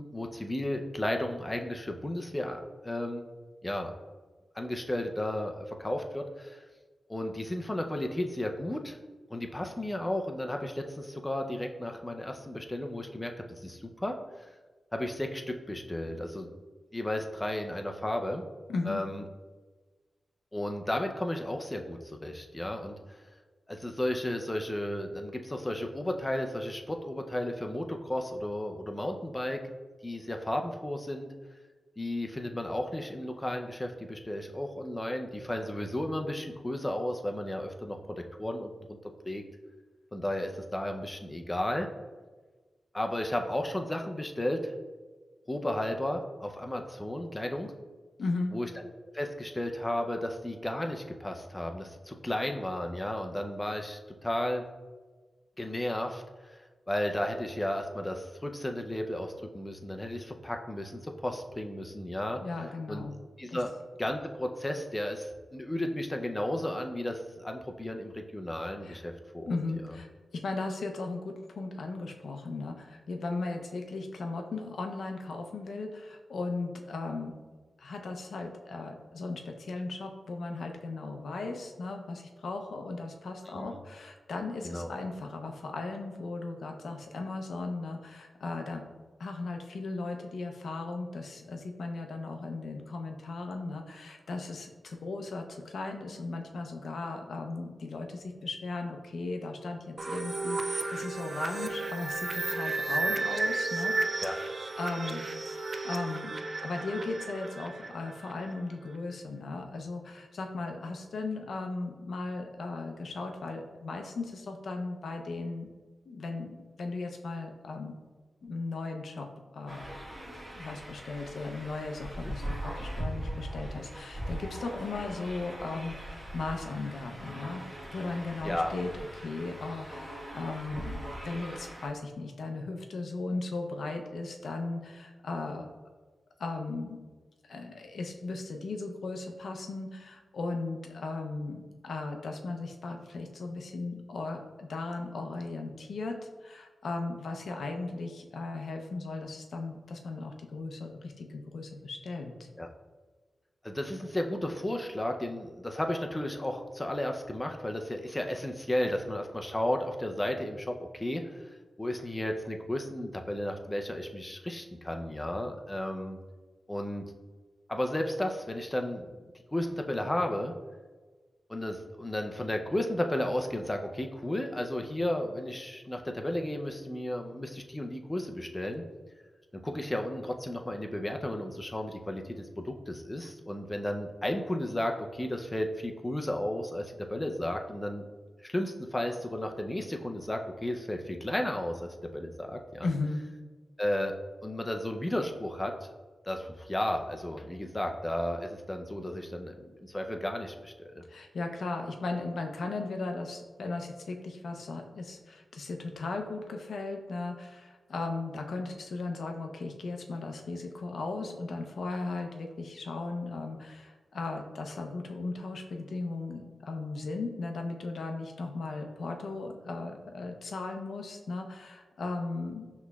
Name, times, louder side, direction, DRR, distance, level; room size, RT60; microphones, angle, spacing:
voice 1, 0.0-3.3 3.6-3.9 4.5-6.7 7.1-9.0 9.3-14.5 14.9-16.5 16.9-18.4 18.9-19.2 20.5-23.2 23.7-29.6 30.0-31.3 32.0-38.0 38.4-39.0 39.2-39.4 40.1-41.9 42.9-44.7 45.5-47.7 48.5-54.7 55.6-56.6 56.9-62.4 62.9-63.1 63.4-63.7 64.0-69.5 83.5-83.8 84.6-84.9 104.2-104.4 122.2-122.3 128.4-128.8 152.6-152.7 153.6-166.2 166.7-167.0 167.7-169.0 169.5-170.5 171.5-178.8 179.6-188.0 188.4-192.9 193.8-194.2 194.4-195.9 196.2-201.0, left 1 dB, 20° left, 4 dB, 0.4 m, -33 dB
voice 2, 18.7-19.0 48.2-48.5 62.4-63.2 63.5-63.6 68.8-69.0 69.5-70.1 70.3-77.3 77.8-88.9 89.2-115.7 116.1-117.9 118.4-119.3 119.5-119.8 120.3-127.6 127.9-135.7 136.4-137.0 137.4-152.5 192.8-193.2 201.1-222.7, left 3 dB, 80° left, 3 dB, 0.5 m, -37 dB
sound 1, 100.0-108.6, right 2 dB, 45° right, 0.3 m, -33 dB
sound 2, 119.7-131.9, equal, 30° right, 1.1 m, -40 dB
6.0 x 3.0 x 2.2 m, 1.3 s
cardioid pair, 70°, 0 cm